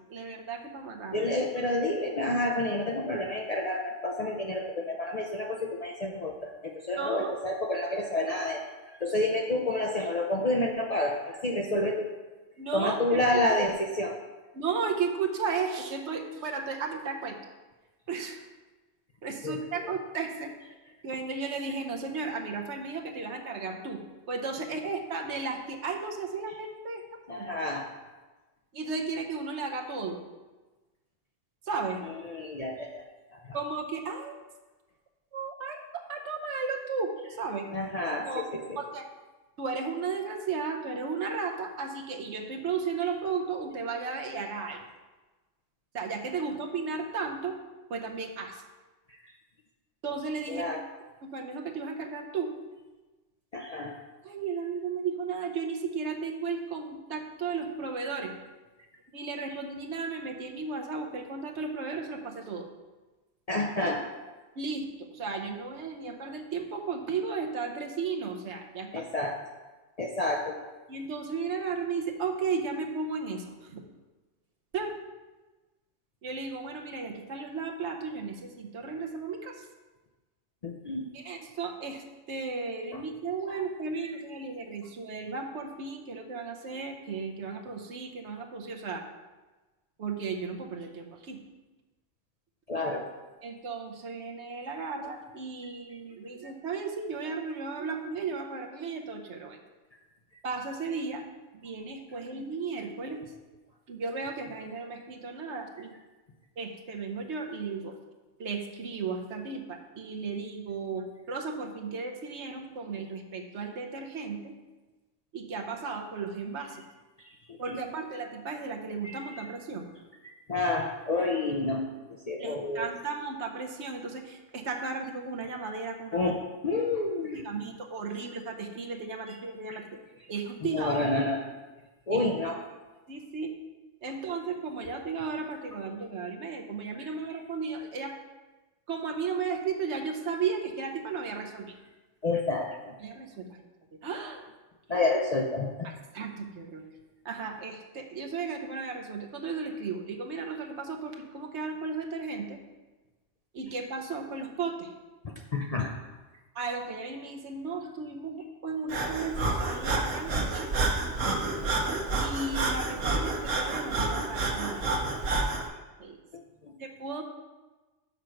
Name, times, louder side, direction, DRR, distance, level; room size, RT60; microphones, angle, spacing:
voice 1, 0.1-1.3 7.0-7.3 12.6-13.4 14.5-17.4 18.1-18.4 19.2-20.5 21.0-24.0 24.3-27.0 27.4-27.5 28.7-30.2 31.7-32.0 33.5-34.4 35.3-37.7 38.2-38.5 38.8-39.1 39.6-44.8 45.9-47.6 47.9-48.6 50.0-50.7 51.2-52.5 54.2-58.3 59.1-62.7 64.6-69.1 70.9-73.8 74.7-75.0 76.2-79.7 81.1-89.1 90.0-91.4 93.4-99.6 100.4-101.2 101.5-103.2 103.9-105.9 106.6-107.9 108.4-114.6 115.3-116.8 117.6-119.9 122.4-126.3 127.3-129.9 130.3-131.0 132.1-132.3 133.1-133.5 134.0-138.1 138.9-141.7 143.0-143.6 143.9-144.5 145.8-146.8 147.2-152.6 153.5-154.9 156.5-158.4 158.6-160.7 162.2-164.8 166.0-166.2 166.8-167.2, right 4 dB, 65° right, 2 dB, 1.1 m, -34 dB
voice 2, 1.1-8.6 8.9-12.1 12.7-14.2 19.4-19.6 19.8-19.9 27.3-27.9 32.3-33.0 37.7-38.6 50.5-50.8 53.5-53.9 63.5-64.0 68.9-69.4 70.0-70.6 80.6-81.1 82.9-83.0 83.5-83.6 92.7-93.0 117.5-117.6 119.0-119.4 120.2-121.8 122.3-122.9 126.1-127.7 129.7-129.8 130.6-131.4 132.1-132.6 142.2-142.9 144.9-145.9 155.5-155.9 161.3-161.7, left 2 dB, 45° left, 1 dB, 0.5 m, -29 dB
Breathing, 158.9-165.7, right 3 dB, 90° right, 1.3 m, -29 dB
6.6 x 4.5 x 6.3 m, 1.2 s
omnidirectional pair, 1.3 m